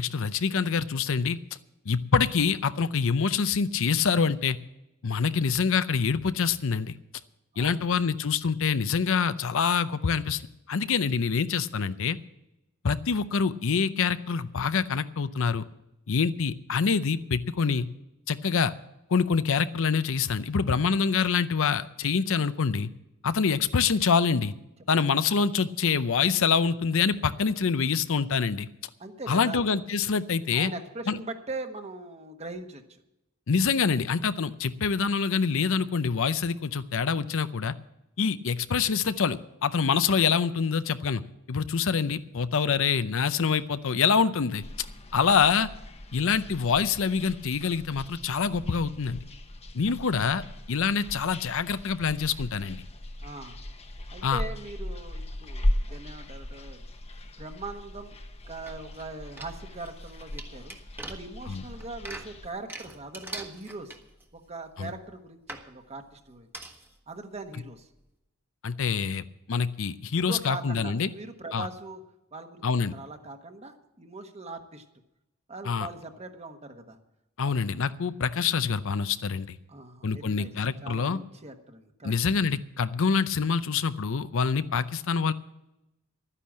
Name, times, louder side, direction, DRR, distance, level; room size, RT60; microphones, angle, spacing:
voice 1, 0.0-1.4 1.9-4.6 5.0-7.0 7.6-10.4 10.7-12.2 12.8-15.6 16.1-17.9 18.3-18.7 19.1-22.9 23.2-24.5 24.9-28.7 29.3-30.7 31.1-31.2 33.5-37.7 38.2-41.2 41.5-44.6 45.1-45.7 46.1-49.2 49.7-50.4 50.7-52.8 54.2-54.4 61.5-61.6 64.8-64.9 68.6-71.1 71.5-71.7 72.6-72.9 75.6-75.9 77.4-79.6 80.0-81.2 82.0-85.3, left 5 dB, 70° left, 13 dB, 0.6 m, -26 dB
voice 2, 29.0-29.7 30.5-33.0 53.2-53.6 54.1-56.8 57.4-58.2 58.5-60.8 61.1-64.0 64.3-66.5 67.1-67.9 70.1-72.0 72.3-74.8 75.5-77.0 77.4-77.5 79.7-80.5 80.8-82.1, right 2 dB, 30° right, 6 dB, 1.3 m, -41 dB
sound 1, 44.6-62.5, left 1 dB, 30° left, 0.9 m, -37 dB
sound 2, 58.7-59.0 59.4-64.4 64.9-65.0 65.5-65.7 66.5-67.0 67.4-67.5 67.7-67.8, right 2 dB, 10° right, 1.2 m, -42 dB
12.0 x 9.9 x 7.4 m, 0.89 s
head